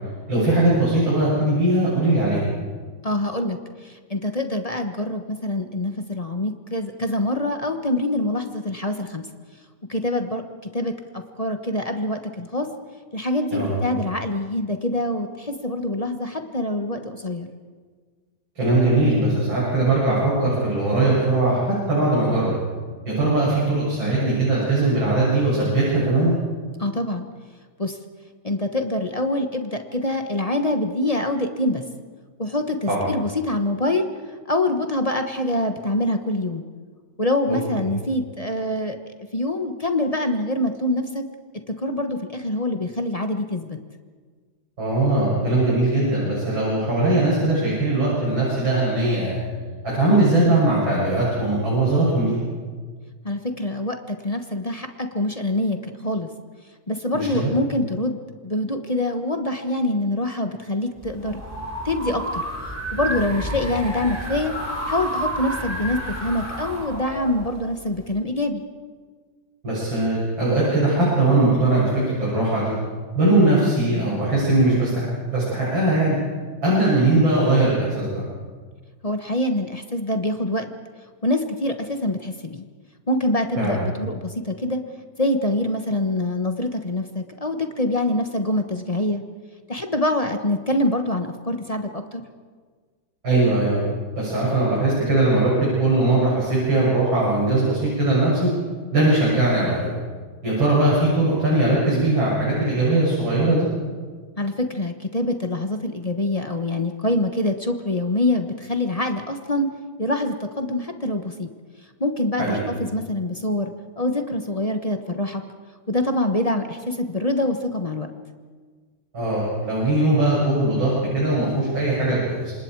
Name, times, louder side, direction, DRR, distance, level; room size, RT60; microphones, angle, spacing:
voice 1, 0.3-2.4 13.5-13.7 18.6-22.5 23.0-26.3 32.9-33.0 37.5-37.6 44.8-49.4 49.8-52.4 57.1-57.5 69.6-72.7 73.1-76.1 76.6-78.2 83.6-83.8 93.2-93.8 94.1-98.5 98.9-99.9 100.4-103.7 112.4-112.6 119.1-122.5, right 2 dB, 85° right, -8 dB, 8.4 m, -20 dB
voice 2, 3.0-3.6 3.8-9.3 9.9-12.7 13.1-17.5 26.8-27.3 27.8-28.0 28.4-31.8 32.4-34.1 34.5-36.6 37.2-39.0 39.3-41.2 41.7-43.8 53.2-56.3 56.9-58.2 58.4-61.4 61.8-62.4 62.9-64.5 64.9-68.6 79.0-80.7 81.2-82.6 83.1-84.8 85.2-89.2 89.7-92.2 104.4-109.7 110.0-111.5 112.0-115.4 115.9-118.1, left 1 dB, 25° left, 6 dB, 1.0 m, -25 dB
sound 1, 61.0-68.2, right 1 dB, 5° right, 3.3 m, -30 dB
28.0 x 26.0 x 4.7 m, 1.5 s
omnidirectional pair, 2.1 m